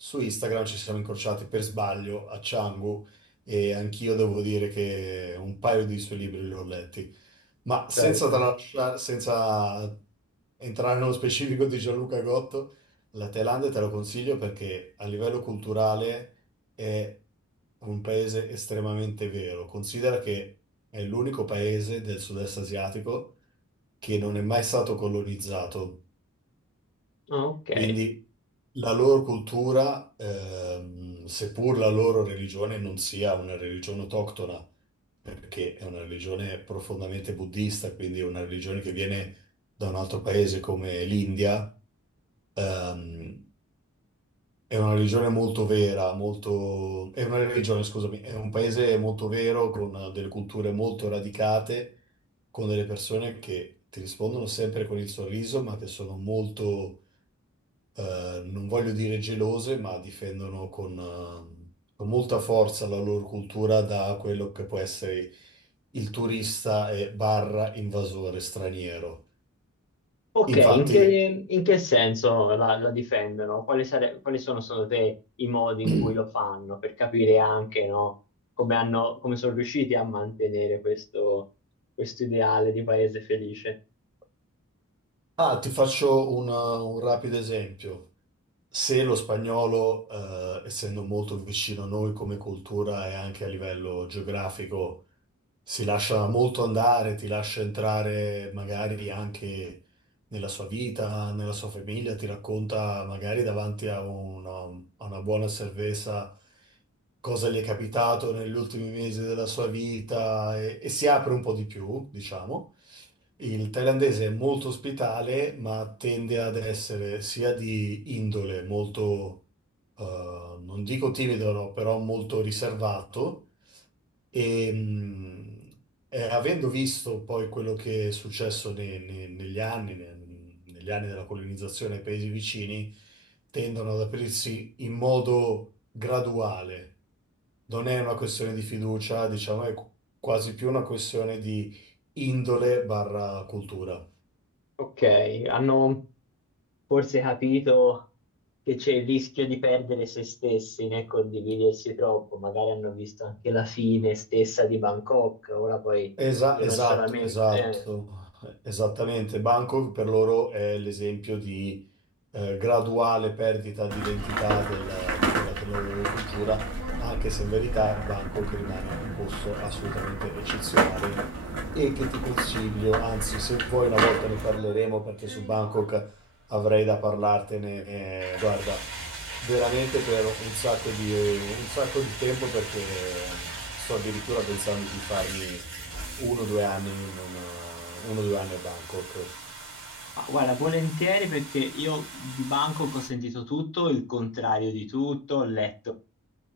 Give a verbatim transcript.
su Instagram ci siamo incrociati per sbaglio a Canggu e anch'io devo dire che un paio di suoi libri li ho letti. Ma senza, Certo. tralascia- senza entrare nello specifico di Gianluca Gotto, la Thailandia te lo consiglio perché a livello culturale è un paese estremamente vero. Considera che è l'unico paese del sud-est asiatico che non è mai stato colonizzato. Ah, ok. Quindi la loro cultura, ehm, seppur la loro religione non sia una religione autoctona, perché è una religione profondamente buddista, quindi è una religione che viene da un altro paese come l'India, ehm, è una religione molto vera, molto... è una religione, scusami, è un paese molto vero, con delle culture molto radicate, con delle persone che ti rispondono sempre con il sorriso, ma che sono molto eh, non voglio dire gelose, ma difendono con, eh, con molta forza la loro cultura da quello che può essere il turista e barra invasore straniero. Ok, in Infatti, che, in che senso la, la difendono? Quali, sare- quali sono secondo te i modi in cui lo fanno per capire anche, no, come hanno, come sono riusciti a mantenere questo, questo ideale di paese felice? ah, ti faccio un, un rapido esempio. Se lo spagnolo, eh, essendo molto vicino a noi come cultura e anche a livello geografico, si lascia molto andare, ti lascia entrare magari anche nella sua vita, nella sua famiglia, ti racconta magari davanti a una, a una buona cerveza cosa gli è capitato negli ultimi mesi della sua vita e, e si apre un po' di più, diciamo. Il thailandese è molto ospitale, ma tende ad essere sia di indole molto, eh, non dico timido, no, però molto riservato e, mh, e avendo visto poi quello che è successo ne- ne- negli anni, ne- negli anni della colonizzazione ai paesi vicini, tendono ad aprirsi in modo graduale. Non è una questione di fiducia, diciamo, è quasi più una questione di indole barra cultura. Ok, hanno forse capito che c'è il rischio di perdere se stessi nel condividersi troppo, magari hanno visto anche la fine stessa di Bangkok, ora poi Esa- non è esatto, solamente... eh, esatto, esattamente. Bangkok per loro è l'esempio di eh, graduale perdita di identità del- di quella che è la loro cultura, anche se in verità Bangkok rimane un posto assolutamente eccezionale e che ti consiglio, anzi se vuoi una volta ne parleremo perché su Bangkok avrei da parlartene, eh, guarda, veramente per un sacco di, un sacco di tempo perché sto addirittura pensando di farmi uno o due anni, in una- uno o due anni a Bangkok. Ma guarda, volentieri perché io di Bangkok ho sentito tutto, il contrario di tutto, ho letto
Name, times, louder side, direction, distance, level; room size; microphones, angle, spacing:
voice 1, 0.0-3.0 3.5-7.1 7.7-10.0 10.6-12.7 13.1-16.3 16.8-17.1 17.8-20.5 20.9-23.3 24.0-26.0 27.7-28.2 28.7-34.6 35.3-39.4 39.8-41.7 42.6-43.4 44.7-52.0 52.5-57.0 58.0-61.6 62.0-65.5 65.9-69.2 70.5-71.1 75.8-76.1 85.4-88.0 88.7-95.0 95.7-99.8 100.3-106.3 107.2-113.0 113.4-119.4 120.0-123.4 124.3-125.7 126.1-132.9 133.5-135.7 135.9-136.9 137.7-139.8 140.2-141.9 142.2-144.0 156.2-161.8 162.3-166.7 167.0-171.2 171.7-176.1 176.5-178.9 179.4-185.6 186.2-189.3, right 2 dB, 20° right, 0.5 m, -28 dB
voice 2, 27.3-27.9 70.3-75.1 75.4-78.1 78.6-81.4 82.0-83.7 145.0-146.0 146.9-148.0 148.7-156.1 156.6-157.8 190.2-195.9, left 2 dB, 60° left, 0.5 m, -25 dB
sound 1, 163.9-174.6, right 3 dB, 80° right, 0.6 m, -30 dB
Shower Turning On, 174.3-193.1, right 3 dB, 60° right, 0.9 m, -39 dB
2.4 x 2.0 x 3.3 m
head